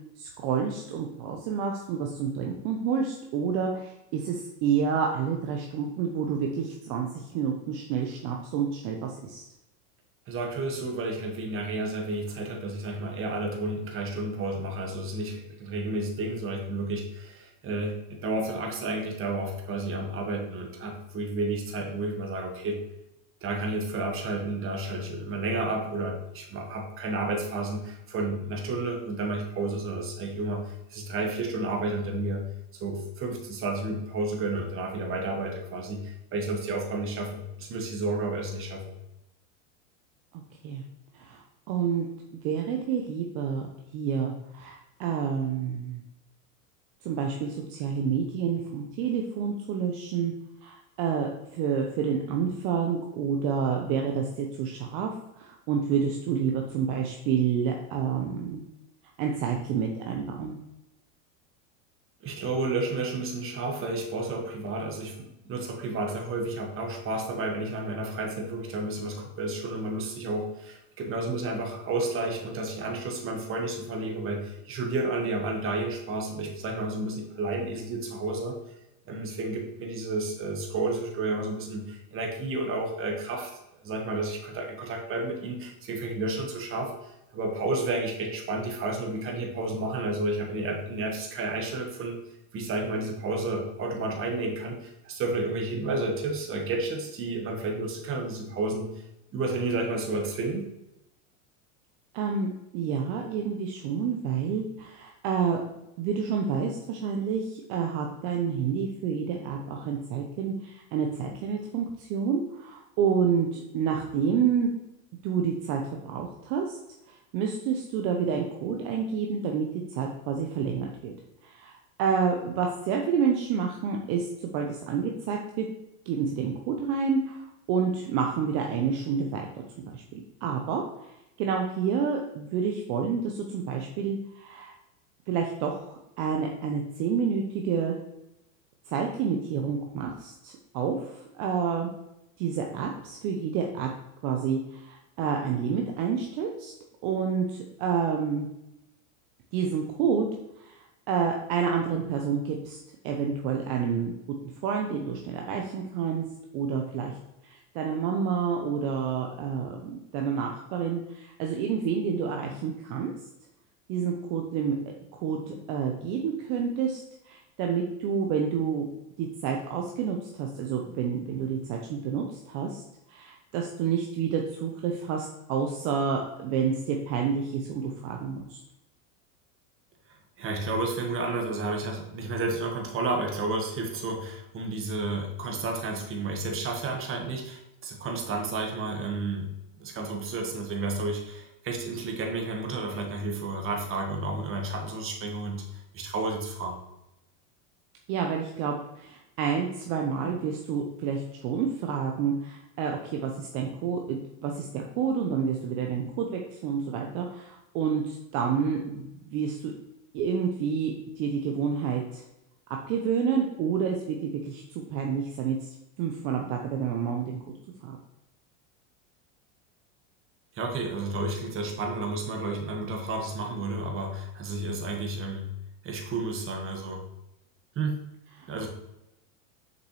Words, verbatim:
scrollst und Pause machst und was zum Trinken holst? Oder ist es eher alle drei Stunden, wo du wirklich zwanzig Minuten schnell schnappst und schnell was isst? Also aktuell ist es so, weil ich halt wegen der Reha sehr wenig Zeit habe, dass ich, sage ich mal, eher alle dr- drei Stunden Pause mache. Also es ist nicht ein regelmäßiges Ding, sondern ich bin wirklich äh, dauerhaft auf der Achse eigentlich, dauerhaft quasi am Arbeiten und habe wenig Zeit, wo ich mal sage, okay, da kann ich jetzt voll abschalten, da schalte ich immer länger ab oder ich habe keine Arbeitsphasen von einer Stunde und dann mache ich Pause, sondern es ist eigentlich immer, dass ich drei, vier Stunden arbeite und dann mir so fünfzehn, zwanzig Minuten Pause gönne und danach wieder weiterarbeite quasi, weil ich sonst die Aufgaben nicht schaffe. Zumindest die Sorge, aber es nicht schaffe. Okay. Und wäre dir lieber hier ähm, zum Beispiel soziale Medien vom Telefon zu löschen äh, für, für den Anfang oder wäre das dir zu scharf und würdest du lieber zum Beispiel ähm, ein Zeitlimit einbauen? Ich glaube, löschen wäre schon ein bisschen scharf, weil ich brauche es auch privat. Also ich nutze auch privat sehr häufig, habe auch Spaß dabei, wenn ich nach meiner Freizeit wirklich da ein bisschen was gucke. Das ist schon immer lustig auch. Gibt mir auch so ein bisschen einfach ausgleichen und dass ich den Anschluss zu meinen Freunden nicht so verliere, weil die studieren alle, die haben alle da ihren Spaß und ich sag mal so ein bisschen allein isoliert zu Hause. Ähm, deswegen gibt mir dieses äh, Scroll zwischendurch auch so ein bisschen Energie und auch äh, Kraft, sag ich mal, dass ich Kontakt, in Kontakt bleibe mit ihnen. Deswegen finde ich die Löschung zu scharf. Aber Pause wäre eigentlich recht spannend. Die Frage ist nur, wie kann ich hier Pause machen? Also ich habe in der App, in der App ist keine Einstellung gefunden, wie ich, sag ich mal, diese Pause automatisch einlegen kann. Hast du da vielleicht irgendwelche Hinweise oder Tipps, äh, Gadgets, die man vielleicht nutzen kann, um diese Pausen über das Handy, sag ich mal, zu erzwingen? Ähm, ja, irgendwie schon, weil, äh, wie du schon weißt, wahrscheinlich äh, hat dein Handy für jede App auch ein Zeitlim eine Zeitlimit-Funktion. Und nachdem du die Zeit verbraucht hast, müsstest du da wieder einen Code eingeben, damit die Zeit quasi verlängert wird. Äh, was sehr viele Menschen machen, ist, sobald es angezeigt wird, geben sie den Code rein und machen wieder eine Stunde weiter zum Beispiel. Aber genau hier würde ich wollen, dass du zum Beispiel vielleicht doch eine, eine zehnminütige Zeitlimitierung machst auf äh, diese Apps, für jede App quasi äh, ein Limit einstellst und ähm, diesen Code äh, einer anderen Person gibst, eventuell einem guten Freund, den du schnell erreichen kannst oder vielleicht deiner Mama oder äh, deiner Nachbarin, also irgendwen, den du erreichen kannst, diesen Code, dem Code äh, geben könntest, damit du, wenn du die Zeit ausgenutzt hast, also wenn, wenn du die Zeit schon benutzt hast, dass du nicht wieder Zugriff hast, außer wenn es dir peinlich ist und du fragen musst. Ja, ich glaube, es wäre ein guter Ansatz. Also habe ich das nicht mehr selbst unter Kontrolle, aber ich glaube, es hilft so, um diese Konstanz reinzukriegen, weil ich selbst schaffe ja anscheinend nicht, diese Konstanz, sage ich mal, ähm, das Ganze umzusetzen. Deswegen wäre es, glaube ich, recht intelligent, wenn ich meine Mutter da vielleicht nach Hilfe oder Rat frage und auch mit meinen Schatten zu springen und mich traue, sie zu fragen. Ja, weil ich glaube, ein, zweimal wirst du vielleicht schon fragen, äh, okay, was ist dein Code, was ist der Code und dann wirst du wieder den Code wechseln und so weiter und dann wirst du irgendwie dir die Gewohnheit abgewöhnen oder es wird dir wirklich zu peinlich sein, jetzt fünfmal am Tag bei deiner Mama um den Code zu fragen. Ja, okay, also glaube ich, klingt sehr spannend. Da muss man, glaube ich, meine Mutter fragen, ob sie es machen würde, aber an sich ist es eigentlich ähm, echt cool, muss ich sagen. Also, hm, also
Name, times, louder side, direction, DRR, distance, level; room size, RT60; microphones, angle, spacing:
voice 1, 0.2-9.4 40.3-40.8 41.1-43.7 43.9-46.0 47.0-50.3 50.6-58.6 59.2-60.6 102.1-105.6 106.0-114.7 115.2-116.7 117.1-121.2 121.4-125.7 126.1-129.4 129.9-134.7 135.3-138.0 138.9-141.9 142.4-143.9 144.2-146.7 147.0-148.5 149.5-150.3 150.6-152.8 153.0-154.1 154.6-156.2 156.5-157.1 157.4-163.1 163.9-164.8 165.1-168.9 169.2-172.8 173.1-178.6 198.1-209.7 210.1-212.2 212.9-215.6 216.0-217.4 217.8-218.0 228.4-228.5, right 6 dB, 50° right, 2 dB, 0.9 m, -29 dB
voice 2, 10.3-22.8 23.4-32.4 32.8-39.0 62.2-78.6 79.0-92.2 92.5-99.0 99.3-100.7 180.1-189.5 189.8-196.8 220.5-225.5 225.8-227.0 227.7-228.0 228.5-228.7, right 2 dB, 30° right, 2 dB, 1.5 m, -31 dB
6.9 x 5.2 x 3.2 m, 0.86 s
supercardioid pair, 120°, 41 cm